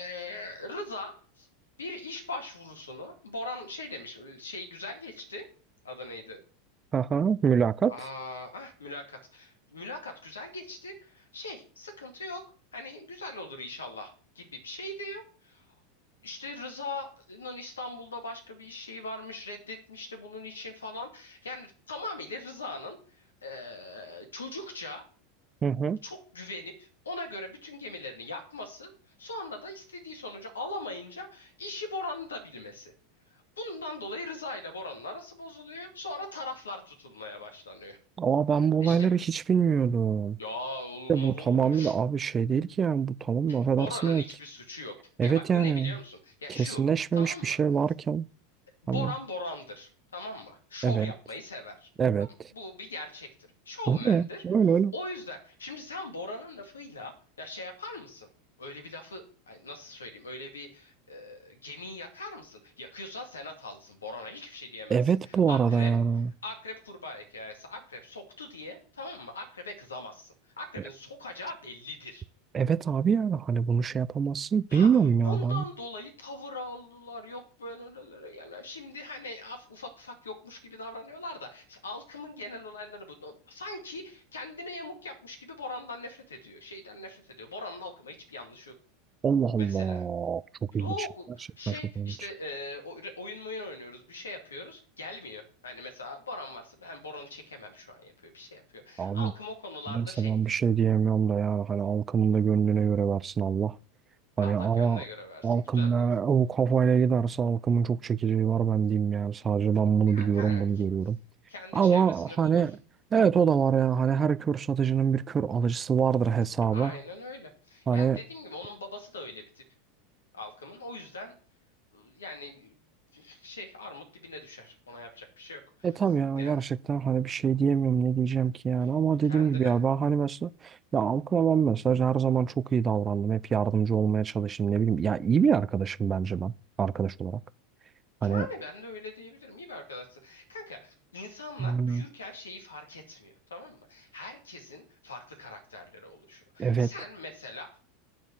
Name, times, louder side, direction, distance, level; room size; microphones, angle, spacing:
voice 1, 0.0-1.5 1.8-5.5 5.8-6.4 7.9-12.5 12.7-15.6 16.2-25.1 26.0-28.9 29.2-32.9 33.3-38.0 38.8-39.1 40.4-42.0 43.5-46.8 47.1-47.6 48.8-51.9 52.5-53.3 53.7-54.4 54.9-58.3 58.6-65.0 65.3-65.9 66.4-72.2 74.7-74.9 75.2-88.7 89.6-90.0 90.7-100.6 104.4-106.1 110.1-110.7 111.5-112.5 116.7-119.6 120.3-121.4 121.9-122.7 123.1-125.9 126.4-126.6 129.3-129.7 138.2-147.8, left 2 dB, 85° left, 2.3 m, -41 dB
voice 2, 6.9-7.9 25.6-26.0 38.2-40.4 41.1-44.2 45.2-46.0 46.5-48.3 48.9-49.1 50.8-51.1 52.0-52.5 53.9-54.9 64.9-66.3 72.5-75.6 89.2-90.4 90.7-91.1 91.7-92.1 99.0-99.3 99.9-103.8 104.4-105.0 105.4-111.2 111.7-112.8 113.1-117.0 117.9-118.2 125.8-136.5 136.8-137.4 138.2-138.5 141.6-142.0 146.6-146.9, right 7 dB, 25° right, 0.4 m, -25 dB
9.4 x 4.5 x 7.3 m
hypercardioid pair, 85°, 0 cm